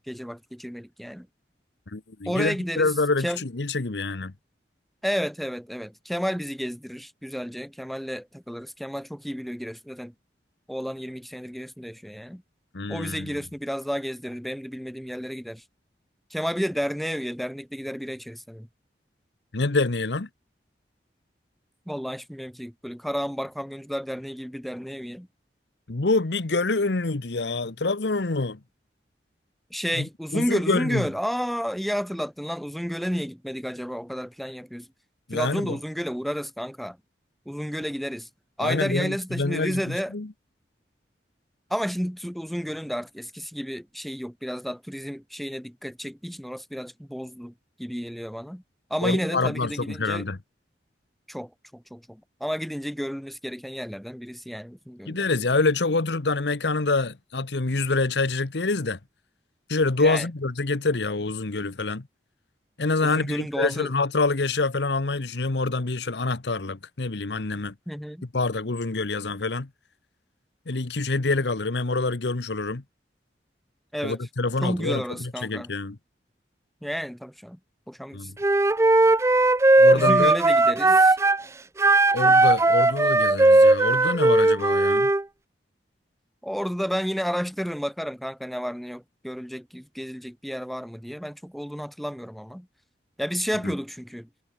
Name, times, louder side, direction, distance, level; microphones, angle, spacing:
voice 1, 0.1-1.3 2.3-2.9 3.2-3.4 5.0-10.1 10.7-12.4 12.9-15.6 16.3-18.7 21.9-25.3 29.7-34.9 35.3-37.0 37.5-38.3 38.6-40.1 41.7-47.5 47.8-48.6 48.9-50.3 51.3-55.3 60.0-60.3 63.0-63.9 67.9-68.3 73.9-74.2 74.6-75.7 76.8-77.6 77.9-78.3 79.9-81.2 86.4-92.7 93.2-94.3, equal, ahead, 3.4 m, -31 dB
voice 2, 1.9-4.3 12.7-13.3 19.5-20.3 25.9-28.6 30.0-30.1 30.3-31.0 35.3-35.8 38.6-40.3 49.0-50.4 55.1-59.0 59.7-62.0 62.8-67.7 68.3-69.7 70.7-72.8 74.0-76.0 78.1-78.3 79.8-80.3 82.1-85.1 93.6-93.7, left 3 dB, 75° left, 1.1 m, -26 dB
Wind instrument woodwind instrument, 78.4-81.4 81.8-85.2, right 2 dB, 15° right, 0.5 m, -18 dB
head